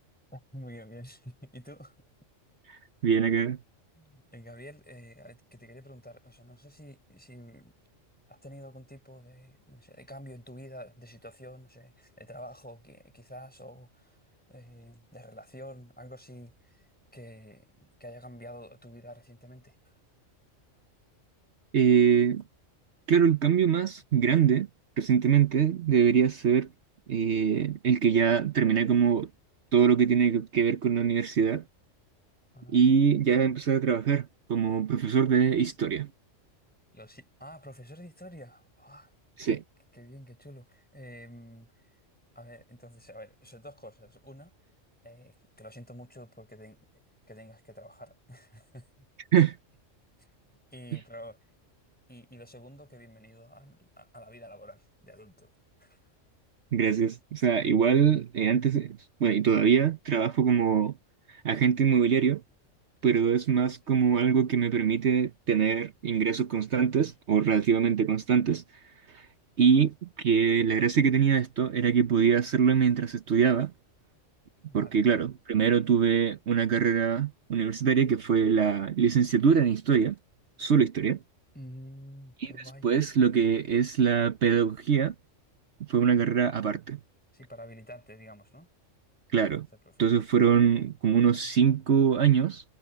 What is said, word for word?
Oh, muy bien, bien. ¿Y tú? Viene que... Eh, Gabriel, eh, que te quería preguntar, o sea, no sé si, si has tenido algún tipo de, no sé, de cambio en tu vida, de situación, no sé, de trabajo qui- quizás, o eh, de relación, algo así que, que haya cambiado tu vida recientemente. eh, claro, el cambio más grande recientemente debería ser eh, el que ya terminé como todo lo que tiene que que ver con la universidad Ajá. y ya empecé a trabajar como profesor de historia. Lo sí- Ah, profesor de historia. Ah, qué, Sí. qué bien, qué chulo. Em, A ver, entonces, a ver, son dos cosas. Una, eh, que lo siento mucho porque ten- que tengas que trabajar. Y, pero, y, y lo segundo, que bienvenido a, a- a la vida laboral de adulto. Gracias. O sea, igual eh, antes, eh, bueno, y todavía trabajo como agente inmobiliario, pero es más como algo que me permite tener ingresos constantes o relativamente constantes. Y que la gracia que tenía esto era que podía hacerlo mientras estudiaba, Vale, porque claro, primero tuve una carrera universitaria que fue la licenciatura en historia, solo historia, mm, y qué guay. después lo que es la pedagogía fue una carrera aparte, Sí, para habilitarte, digamos, ¿no? Para claro. ser profesor. Entonces fueron como unos cinco años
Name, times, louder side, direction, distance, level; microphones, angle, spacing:
voice 1, 0.3-1.9 3.9-7.8 8.3-16.9 17.1-19.9 32.5-32.9 36.9-39.1 39.5-39.6 39.9-41.7 42.3-44.5 45.0-46.9 47.3-49.1 50.2-50.3 50.7-51.4 52.1-55.5 55.8-56.0 67.5-67.6 74.6-75.0 81.5-82.9 87.3-88.7 89.9-90.0, equal, 5° left, 4.6 m, -48 dB
voice 2, 3.0-3.6 21.7-22.4 23.1-24.7 25.0-26.7 27.1-29.3 29.7-31.6 32.7-36.1 39.4-39.6 49.3-49.5 56.7-60.9 61.4-62.4 63.0-68.6 69.1-69.3 69.6-73.7 74.7-80.1 80.6-81.2 82.4-85.1 85.9-87.0 89.3-89.7 90.0-92.6, right 7 dB, 60° right, 1.2 m, -23 dB
omnidirectional pair, 1.3 m